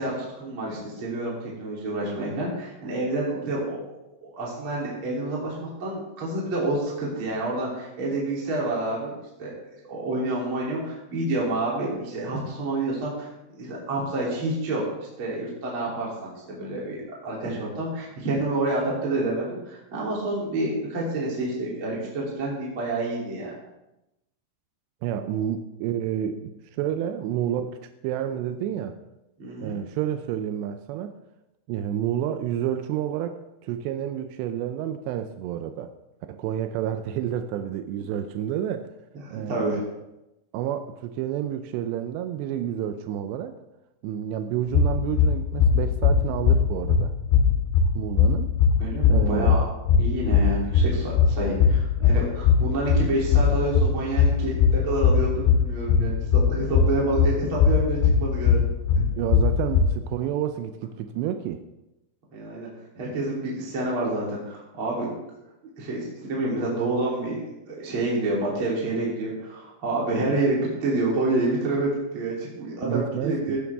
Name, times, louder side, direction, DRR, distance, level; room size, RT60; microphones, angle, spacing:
voice 1, 0.0-9.1 9.4-9.5 9.8-23.5 29.4-29.8 39.2-39.8 48.8-49.6 49.9-56.2 56.5-58.7 62.3-62.7 62.9-65.1 65.8-73.6, right 2 dB, 30° right, -5 dB, 3.2 m, -28 dB
voice 2, 25.0-27.8 28.0-29.0 29.6-31.1 31.7-35.9 36.3-38.9 39.3-39.8 40.5-43.5 44.0-47.1 48.0-48.5 49.1-49.6 59.2-61.6 72.8-73.6, right 10 dB, 85° right, 8 dB, 2.5 m, -29 dB
sound 1, 44.7-60.1, left 6 dB, 75° left, 3.5 m, -21 dB
17.0 x 11.0 x 3.6 m, 0.92 s
omnidirectional pair, 5.7 m